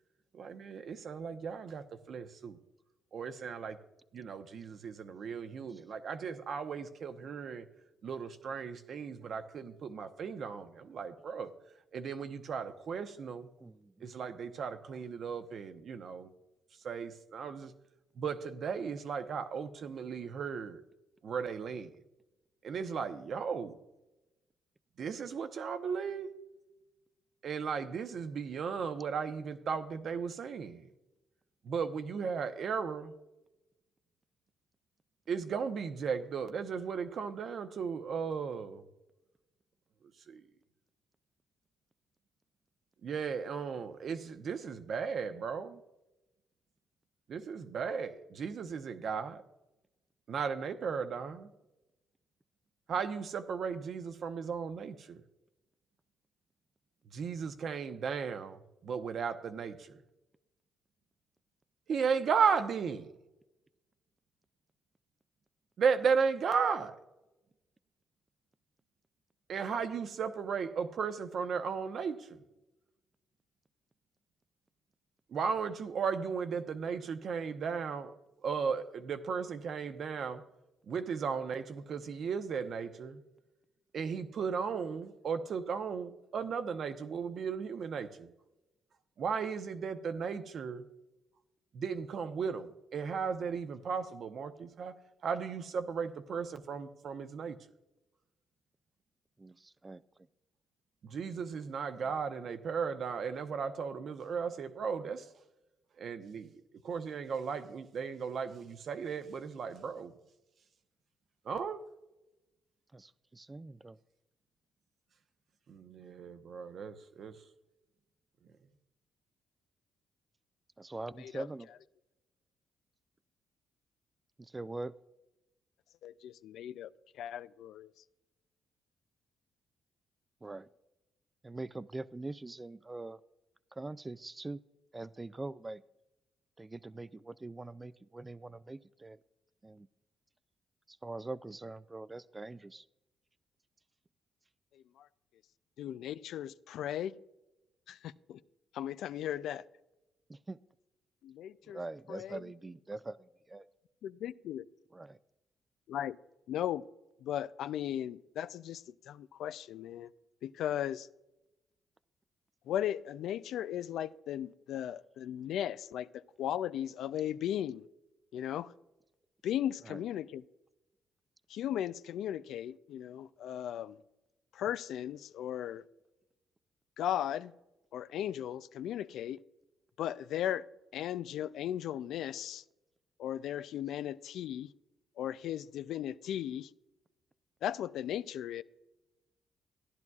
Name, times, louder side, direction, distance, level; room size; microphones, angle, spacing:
voice 1, 0.3-2.6 3.1-3.8 4.1-7.7 8.0-11.6 11.9-13.5 14.0-16.3 16.7-17.7 18.2-20.8 21.2-21.9 22.6-23.8 25.0-26.3 27.4-30.9 31.6-33.1 35.3-38.9 40.0-40.5 43.0-45.8 47.3-49.4 50.3-51.5 52.9-55.2 57.1-60.0 61.9-63.1 65.8-67.0 69.5-72.4 75.3-78.1 78.4-80.4 80.9-83.2 83.9-88.3 89.2-90.9 91.7-94.9 95.2-97.6 101.0-105.3 106.0-106.5 106.8-110.2 111.4-111.8 115.7-117.4, right 6 dB, 60° right, 0.8 m, -35 dB
voice 2, 13.6-14.1 99.4-100.0 112.9-114.0 120.8-121.7 124.4-124.9 130.4-130.7 131.4-133.2 133.7-134.6 134.9-135.8 136.6-139.2 139.6-139.9 140.9-142.9 150.3-150.6 151.7-153.7 154.9-155.2 169.8-170.0, right 2 dB, 20° right, 0.3 m, -43 dB
voice 3, 126.0-127.9 144.7-145.1 145.8-147.1 147.9-148.4 148.7-149.6 151.2-151.8 152.1-152.4 154.0-154.6 155.9-156.2 156.5-156.8 157.2-160.1 160.4-161.1 162.7-167.8 168.3-168.7 169.4-170.4 171.5-174.0 174.5-175.8 177.0-177.5 177.9-179.4 180.0-180.7 180.9-182.6 183.2-184.7 185.2-186.7 187.6-188.6, left 11 dB, 80° left, 0.3 m, -37 dB
15.0 x 10.5 x 2.4 m
cardioid pair, 90°, 0 cm